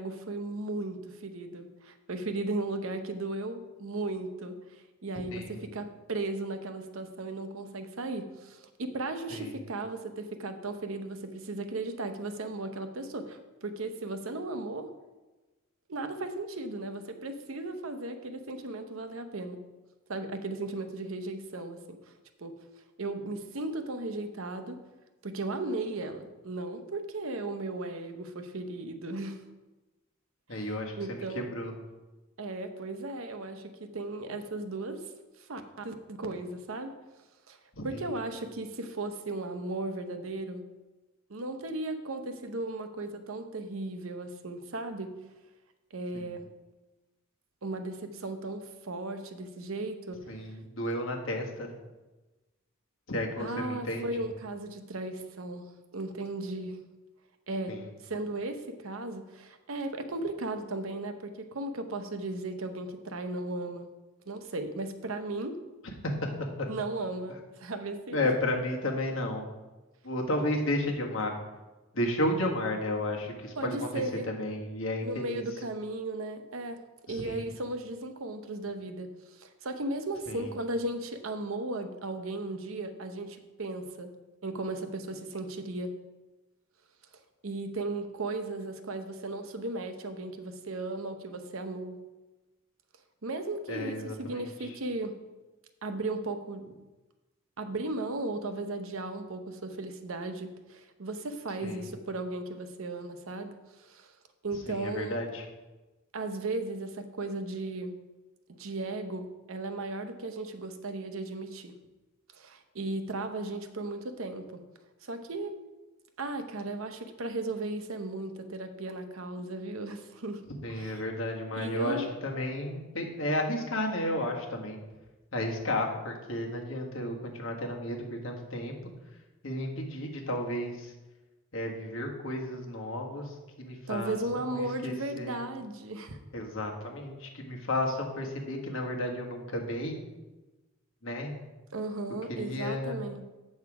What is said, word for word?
foi muito ferido. Foi ferido em um lugar que doeu muito. E aí você Sim, fica preso naquela situação e não consegue sair. E para sim, justificar você ter ficado tão ferido, você precisa acreditar que você amou aquela pessoa. Porque se você não amou, nada faz sentido, né? Você precisa fazer aquele sentimento valer a pena. Sabe? Aquele sentimento de rejeição, assim. Tipo, eu me sinto tão rejeitado porque eu amei ela, não porque o meu ego foi ferido. aí eu acho que você me Então, quebrou. é, pois é, eu acho que tem essas duas faces de coisa, sabe? Porque eu Sim, acho que se fosse um amor verdadeiro, não teria acontecido uma coisa tão terrível assim, sabe? sim, Uma decepção tão forte desse jeito. sim. Doeu na testa, se é que você me Ah, foi um entende. caso de traição, entendi. É, Sim, sendo esse caso, é, é complicado também, né? Porque como que eu posso dizer que alguém que trai não ama? Não sei, mas pra mim, não ama, sabe é, assim? pra mim também não. Ou talvez deixa de amar. Deixou de amar, né? Eu acho que isso pode Pode acontecer ser também. E é no meio do infeliz. caminho, né? É, e aí Sim, são os desencontros da vida. Só que mesmo assim, sim, quando a gente amou a- alguém um dia, a gente pensa em como essa pessoa se sentiria. E tem coisas às quais você não submete alguém que você ama ou que você amou. Mesmo que é isso exatamente. signifique abrir um pouco, abrir mão ou talvez adiar um pouco a sua felicidade, você faz isso Sim, por alguém que você ama, sabe? sim, é Então, verdade. às vezes essa coisa de, de ego, ela é maior do que a gente gostaria de admitir. E trava a gente por muito tempo. Só que, ai, cara, eu acho que pra resolver isso é muita terapia na causa, viu? Sim, é verdade, mas E eu acho que não, também tem- é arriscar, né? Eu acho também. Arriscar, porque não adianta eu continuar tendo medo por tanto tempo e me impedir de talvez é, viver coisas novas que me talvez um façam amor de esquecer verdade. exatamente, que me façam perceber que na verdade eu nunca amei, né? Eu Aham, queria exatamente.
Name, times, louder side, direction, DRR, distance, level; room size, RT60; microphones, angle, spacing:
voice 1, 0.0-14.9 15.9-19.6 20.1-22.0 22.4-22.6 23.0-24.8 25.2-29.4 30.5-31.4 32.4-35.1 35.4-36.9 37.5-37.6 37.8-40.6 41.3-45.1 45.9-46.5 47.6-50.4 53.4-55.7 55.9-56.8 57.5-63.9 64.3-65.6 66.7-68.3 73.6-74.3 75.0-76.8 77.1-84.1 84.4-85.9 87.4-92.0 93.2-95.1 95.8-96.8 97.6-104.1 104.4-105.2 106.1-107.9 108.6-111.7 112.3-114.6 115.0-115.6 116.2-120.4 120.7-121.1 121.5-122.1 133.9-136.2 141.7-143.2, right 2 dB, 75° right, 8 dB, 0.8 m, -36 dB
voice 2, 5.3-5.6 9.3-9.5 30.5-31.7 37.8-38.0 50.3-51.7 53.1-54.2 57.7-57.8 66.6-66.7 68.1-69.4 70.0-71.3 71.9-73.8 74.3-75.4 77.1-77.4 80.3-80.5 93.7-94.5 101.6-101.9 104.7-105.4 120.6-124.8 125.3-128.7 129.4-130.9 131.5-135.4 136.3-139.9 141.0-141.4 142.3-142.9, left 1 dB, 65° left, 1 dB, 1.6 m, -33 dB
8.1 x 6.6 x 4.8 m, 1.1 s
head